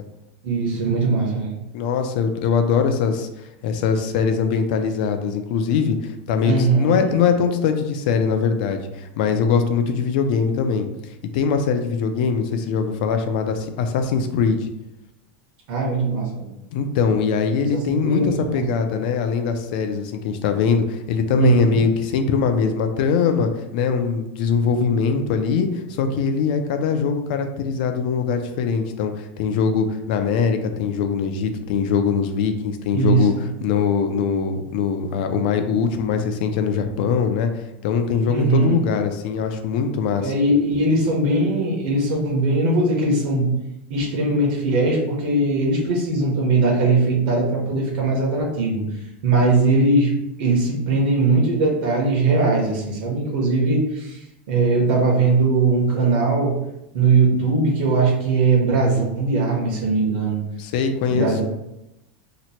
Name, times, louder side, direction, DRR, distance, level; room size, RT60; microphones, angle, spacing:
voice 1, 0.4-1.5 6.4-7.0 15.7-16.5 17.7-18.6 21.4-21.8 32.9-33.4 38.3-38.8 40.2-43.5 43.9-48.8 49.2-50.1 50.4-54.2 54.5-56.5 56.9-60.4 61.1-61.4, right 3 dB, 50° right, -2 dB, 0.9 m, -20 dB
voice 2, 1.7-3.3 3.6-10.9 11.3-14.7 16.7-37.5 37.8-40.3 60.6-61.4, left 6 dB, 50° left, 7 dB, 0.4 m, -22 dB
2.9 x 2.1 x 4.1 m, 0.88 s
supercardioid pair, 175°, 6 cm